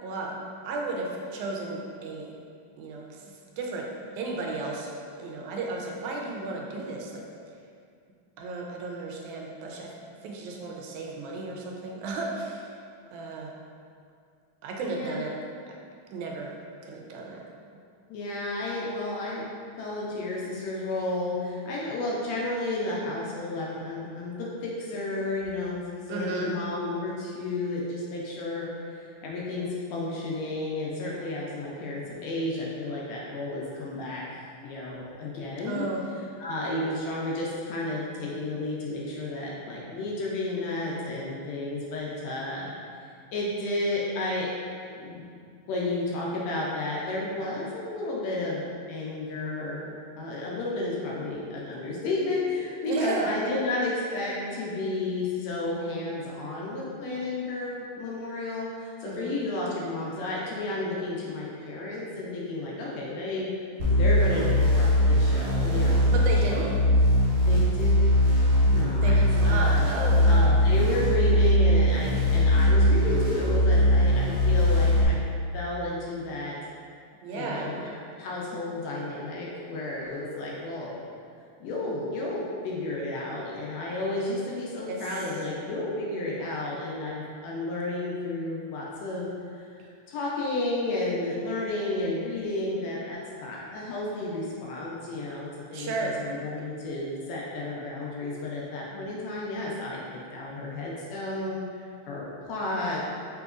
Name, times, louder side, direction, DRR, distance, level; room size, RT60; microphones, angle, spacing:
voice 1, 0.0-0.4 0.6-2.3 2.8-4.9 5.2-7.2 8.4-9.9 10.2-12.7 13.1-13.5 14.6-15.3 16.1-16.6 16.8-17.4 26.1-26.6 35.7-36.1 52.9-53.3 59.0-59.3 66.1-66.7 69.0-70.6 72.0-72.3 77.2-77.7 84.9-85.0 89.8-89.9 95.7-96.2, right 3 dB, 90° right, -1 dB, 2.0 m, -34 dB
voice 2, 14.9-15.2 18.1-19.5 19.8-28.7 28.9-34.2 34.6-35.9 36.4-42.7 43.3-44.5 44.9-45.3 45.7-48.6 48.9-49.9 50.2-63.5 64.0-66.7 67.5-68.0 68.6-69.2 69.4-75.2 75.5-76.5 77.3-77.9 78.2-81.0 81.6-89.8 90.1-100.0 100.3-103.1, left 2 dB, 75° left, -4 dB, 1.7 m, -32 dB
sound 1, 63.8-75.1, left 1 dB, 70° right, 1.9 m, -21 dB
4.2 x 3.9 x 2.4 m, 2.3 s
omnidirectional pair, 3.3 m